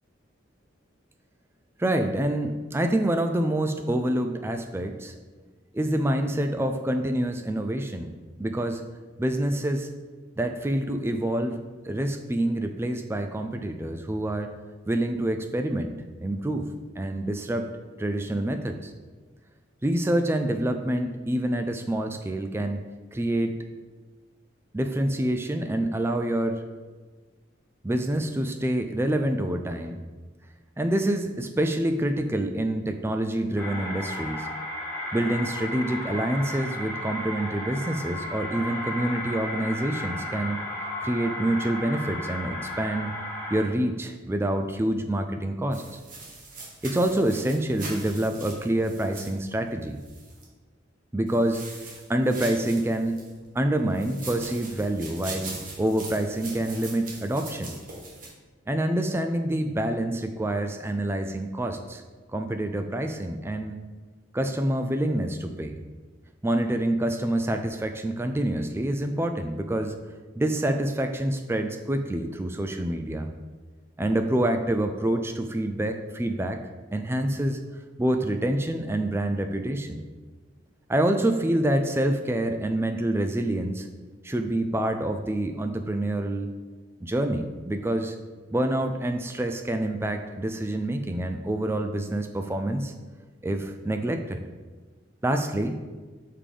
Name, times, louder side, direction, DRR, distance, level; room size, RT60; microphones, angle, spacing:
voice 1, 1.8-5.1 5.7-8.1 8.4-8.8 9.2-9.9 10.4-11.6 11.8-14.5 14.9-16.0 16.2-16.7 17.0-17.7 18.0-18.9 19.8-22.8 23.1-23.6 24.7-26.6 27.8-30.0 30.8-34.5 35.1-40.6 41.0-43.1 43.5-46.0 46.8-50.0 51.1-51.6 52.1-53.2 53.5-57.7 58.7-62.0 62.3-63.8 64.3-65.8 66.4-69.9 70.4-73.3 74.0-76.6 76.9-77.6 78.0-80.0 80.9-83.9 84.2-86.5 87.0-88.2 88.5-92.9 93.4-94.4 95.2-95.8, right 1 dB, 10° right, 6 dB, 0.3 m, -27 dB
sound 1, 33.6-43.6, left 1 dB, 10° left, 1.1 m, -34 dB
sound 2, 45.7-50.4 51.3-53.3 53.9-58.3, right 3 dB, 40° right, 1.4 m, -41 dB
6.6 x 3.7 x 5.0 m, 1.3 s
head